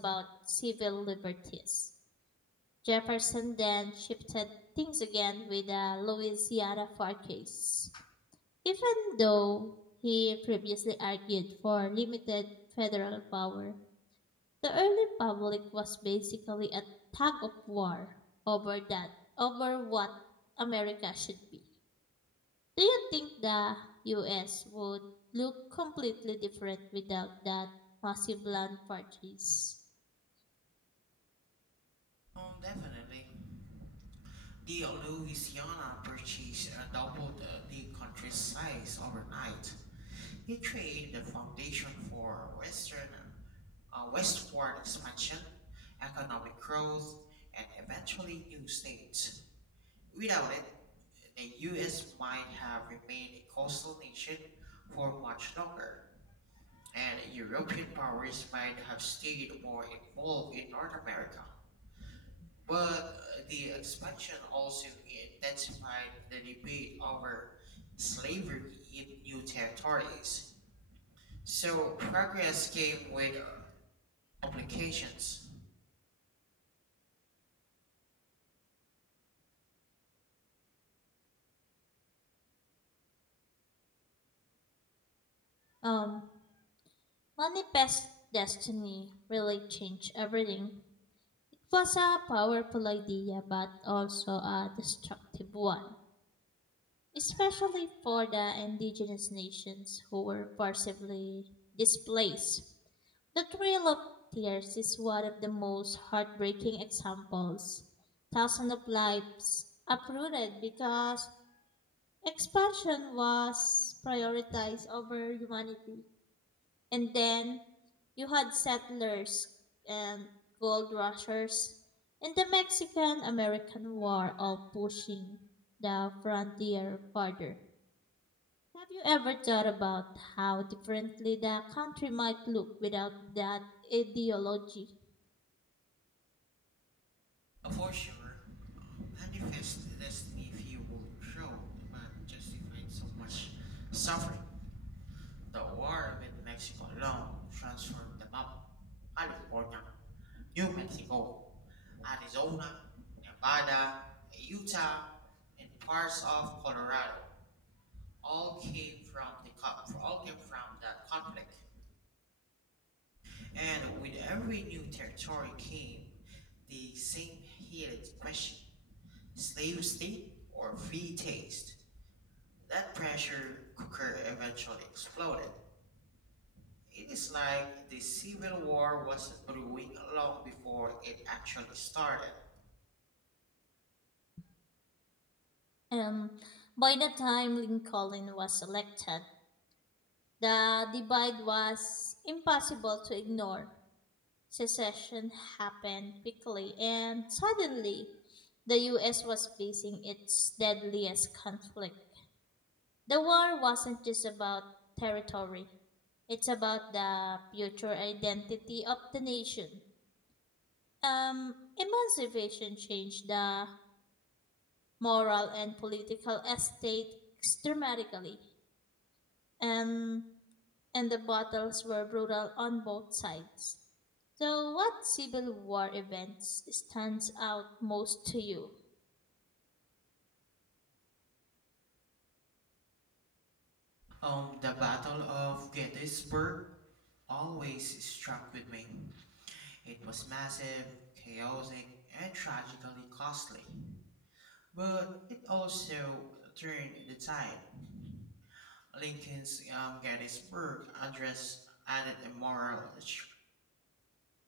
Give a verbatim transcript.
about civil liberties. Jefferson then shifted things again with the Louisiana Purchase. Even though he previously argued for limited federal power, the early public was basically a tug of war over that, over what America should be. Do you think the U S would look completely different without that massive land purchase? Um, definitely. The Louisiana Purchase uh, doubled uh, the country's size overnight. It created the foundation for Western uh, westward expansion, economic growth, and eventually new states. Without it, the U S might have remained a coastal nation for much longer, and European powers might have stayed more involved in North America. But uh, the expansion also intensified the debate over slavery in new territories. So progress came with uh, complications. Um, Manifest Destiny really changed everything. It was a powerful idea, but also a destructive one, especially for the indigenous nations who were forcibly displaced. The Trail of Tears is one of the most heartbreaking examples. Thousands of lives uprooted because expansion was prioritized over humanity. And then you had settlers and gold rushers and the Mexican American War all pushing the frontier farther. Have you ever thought about how differently the country might look without that ideology? Uh, For sure, manifest destiny fueled growth but justified so much suffering. The war with Mexico alone transformed the map. California, New Mexico, Arizona, Nevada, Utah, and parts of Colorado all came from the co- all came from that conflict. And with every new territory came the same hated question: slave state or free taste? That pressure cooker eventually exploded. It is like the Civil War was brewing long before it actually started. And by the time Lincoln was elected, the divide was impossible to ignore. Secession happened quickly, and suddenly the U S was facing its deadliest conflict. The war wasn't just about territory, it's about the future identity of the nation. Um, emancipation changed the moral and political estate dramatically, and, and the battles were brutal on both sides. So, what Civil War events stands out most to you? Um, the Battle of Gettysburg always struck with me. It was massive, chaotic, and tragically costly. But it also turned the tide. Lincoln's um, Gettysburg Address added a moral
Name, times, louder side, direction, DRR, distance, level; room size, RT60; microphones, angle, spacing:
voice 1, 0.0-1.9 2.8-4.5 4.8-8.0 8.6-9.7 10.0-12.5 12.8-13.7 14.6-16.8 17.1-18.1 18.5-19.1 19.4-20.1 20.6-21.6 22.8-25.0 25.3-27.7 28.0-29.8 85.8-86.2 87.4-88.0 88.3-90.7 91.7-95.8 97.1-101.4 101.7-102.6 103.4-104.0 104.3-107.8 108.3-111.3 112.2-116.0 116.9-117.6 118.2-119.5 119.9-120.3 120.6-121.7 122.2-125.4 125.8-127.5 128.7-134.9 185.9-189.2 190.4-193.7 194.5-198.1 198.7-201.9 203.1-204.6 205.0-205.7 206.3-209.7 211.0-213.7 215.0-217.1 217.4-218.4 219.6-220.2 220.9-223.7 224.4-228.7, left 3 dB, 20° left, 8 dB, 0.6 m, -34 dB
voice 2, 32.3-43.3 43.9-45.5 45.7-49.4 50.1-50.6 51.4-56.0 56.9-61.5 62.0-62.2 62.7-70.4 71.2-73.7 74.4-75.6 137.6-148.5 149.2-149.8 150.3-151.3 151.6-155.1 155.6-157.3 158.2-161.6 163.2-166.4 166.7-168.5 169.1-170.2 170.5-171.7 172.7-175.5 176.9-182.3 234.1-236.6 237.3-240.9 241.2-241.8 242.1-244.0 244.4-245.1 245.4-251.6 251.8-253.3, right 3 dB, 70° right, -1 dB, 5.8 m, -39 dB
25.5 x 21.5 x 2.5 m, 0.85 s
head